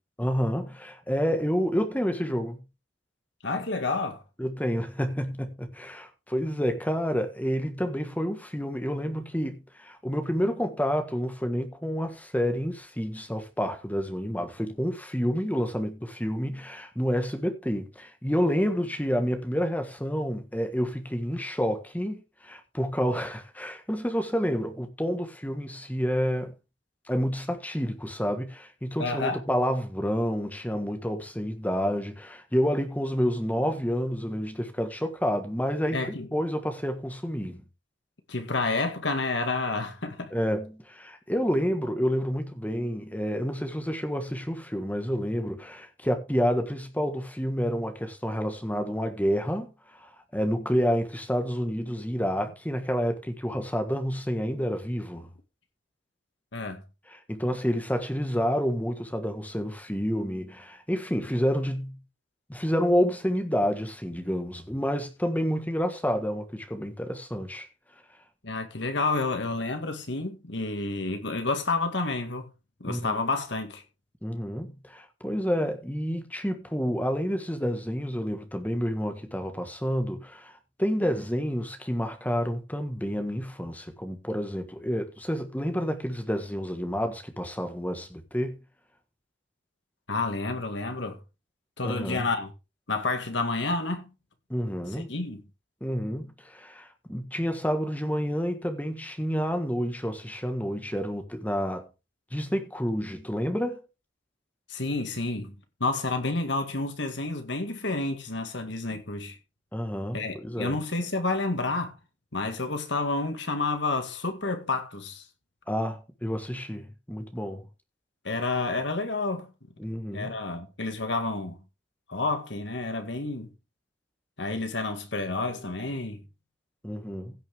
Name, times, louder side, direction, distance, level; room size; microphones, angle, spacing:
voice 1, 0.2-2.6 4.4-26.5 27.1-37.6 40.3-55.3 57.1-62.0 62.5-67.7 72.9-73.2 74.2-80.5 80.8-88.6 91.8-92.3 94.5-95.1 95.8-101.9 102.3-103.8 109.7-110.8 115.7-117.7 119.8-120.3 126.8-127.3, equal, 10° left, 1.5 m, -29 dB
voice 2, 3.4-4.2 29.0-29.4 35.9-36.3 38.3-40.3 56.5-56.8 68.4-72.5 72.8-73.8 90.1-91.2 91.8-92.5 92.9-94.1 95.0-95.4 104.7-105.5 105.8-109.4 110.1-112.0 112.3-115.3 118.2-119.5 120.1-121.6 122.1-123.5 124.4-126.2, left 3 dB, 65° left, 2.0 m, -29 dB
16.0 x 6.4 x 3.5 m
head